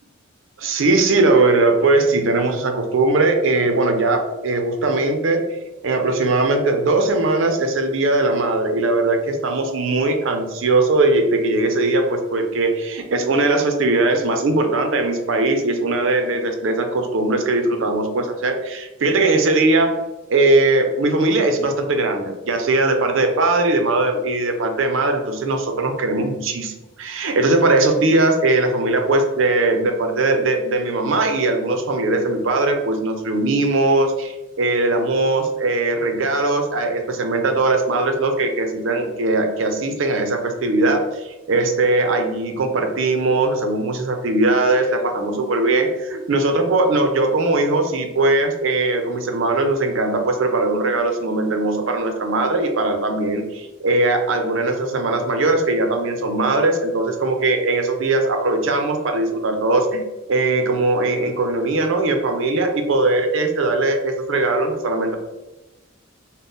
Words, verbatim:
Sí, sí, la verdad, pues sí tenemos esa costumbre. Eh, bueno, ya eh, justamente en aproximadamente dos semanas es el Día de la Madre y la verdad que estamos muy ansiosos de, de que llegue ese día, pues porque es una de las festividades más importantes de mi país y es una de, de- de- de esas costumbres que disfrutamos pues hacer. Fíjate que en ese día eh, mi familia es bastante grande, ya sea de parte de padre y de, madre, y de parte de madre, entonces nosotros nos queremos muchísimo. Entonces, para esos días, eh, la familia, pues, de, de parte de, de, de, mi mamá y algunos familiares de mi padre, pues nos reunimos, eh, le damos eh, regalos, a, especialmente a todas las madres, ¿no? que, que, asistan, que, que asisten a esa festividad. Este, allí compartimos, hacemos muchas actividades, la pasamos súper bien. Nosotros, pues, no, yo como hijo, sí, pues, eh, con mis hermanos nos encanta, pues, preparar un regalo sumamente hermoso para nuestra madre y para también eh, algunas de nuestras hermanas mayores que ya también son madres, entonces como que en esos días aprovechamos para disfrutar todos eh, como en, en economía, ¿no? Y en familia y poder este, darle estos regalos no solamente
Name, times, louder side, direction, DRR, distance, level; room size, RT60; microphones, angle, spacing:
voice 1, 0.6-5.4 5.8-19.9 20.3-60.0 60.3-65.2, right 2 dB, 65° right, 5 dB, 0.5 m, -20 dB
3.8 x 2.1 x 3.7 m, 1.1 s
head